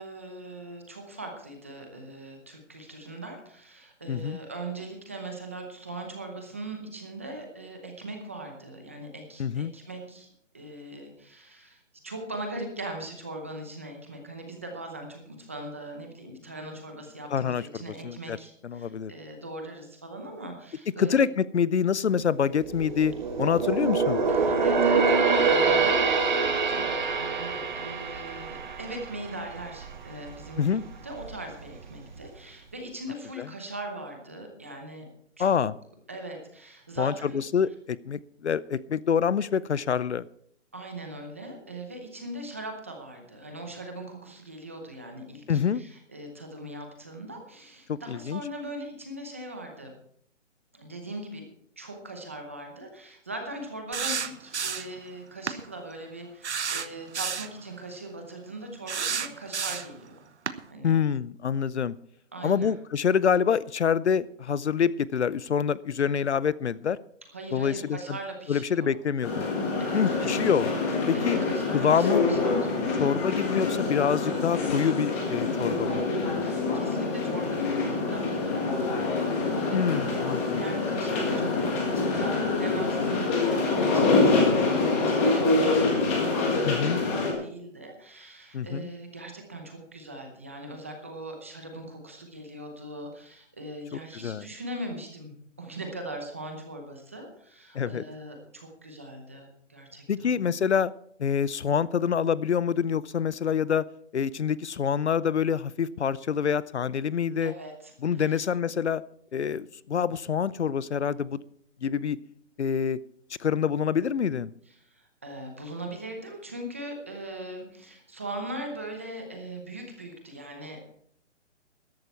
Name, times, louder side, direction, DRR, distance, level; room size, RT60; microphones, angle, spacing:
voice 1, 0.0-21.3 24.3-30.8 31.0-35.0 35.4-35.6 36.1-37.4 40.7-49.9 50.7-51.4 51.8-60.2 60.7-60.9 62.3-62.7 67.3-68.9 69.8-70.3 71.1-72.7 76.4-100.3 107.4-108.5 114.7-120.9, right 1 dB, 10° right, 3 dB, 0.7 m, -40 dB
voice 2, 4.1-4.4 9.4-9.7 17.3-18.4 18.6-19.1 21.0-24.2 30.6-30.8 33.4-33.5 35.4-35.7 37.0-40.2 45.5-45.8 47.9-48.4 60.8-62.0 62.4-67.0 67.5-68.2 68.5-69.5 69.9-70.7 71.1-71.4 71.7-72.3 73.0-76.1 79.7-80.6 86.6-87.0 88.5-88.9 93.9-94.5 97.7-98.0 100.1-100.9 101.2-103.8 104.1-107.5 108.0-109.0 109.3-111.4 111.8-112.2 112.6-113.0 113.4-114.5, left 7 dB, 65° left, 20 dB, 0.6 m, -26 dB
sound 1, 22.4-30.0 30.3-30.6 31.1-31.8 32.2-32.3, right 4 dB, 40° right, 1.7 m, -25 dB
sound 2, 53.9-55.0 55.5-55.6 56.4-57.5 58.9-60.0 60.5-60.6, right 6 dB, 65° right, 1.1 m, -30 dB
sound 3, 69.2-87.3, left 3 dB, 10° left, 1.6 m, -26 dB
14.0 x 12.0 x 4.5 m, 0.66 s
hypercardioid pair, 170°, 37 cm